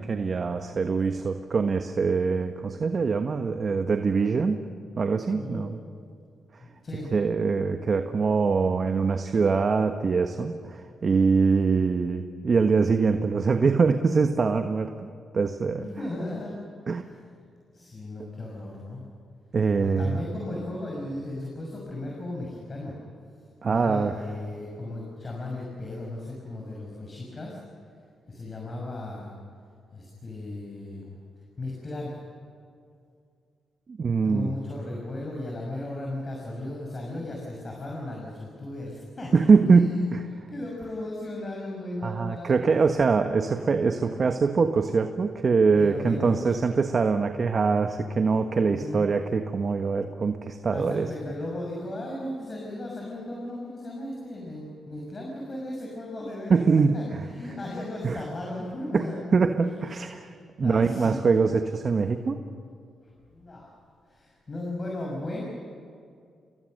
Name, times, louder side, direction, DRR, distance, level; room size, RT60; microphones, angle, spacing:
voice 1, 0.0-4.6 5.0-5.8 7.1-15.1 15.3-15.8 16.9-17.0 19.5-20.2 23.6-24.1 33.9-34.5 39.3-40.2 42.0-51.1 56.5-57.0 58.0-58.2 58.9-59.1 59.3-60.3 60.6-62.4, right 4 dB, 50° right, 7 dB, 1.3 m, -23 dB
voice 2, 5.3-5.7 6.6-7.1 15.8-16.5 17.0-17.2 17.7-19.0 19.8-22.9 23.6-27.6 28.3-29.3 29.9-31.1 31.6-32.1 34.2-42.7 45.7-46.5 48.7-49.1 50.7-56.6 56.9-59.2 60.2-60.3 60.6-61.4 63.3-63.7 64.1-65.4, left 1 dB, 40° left, -2 dB, 6.4 m, -36 dB
29.0 x 22.0 x 6.6 m, 2.3 s
cardioid pair, 60°, 0 cm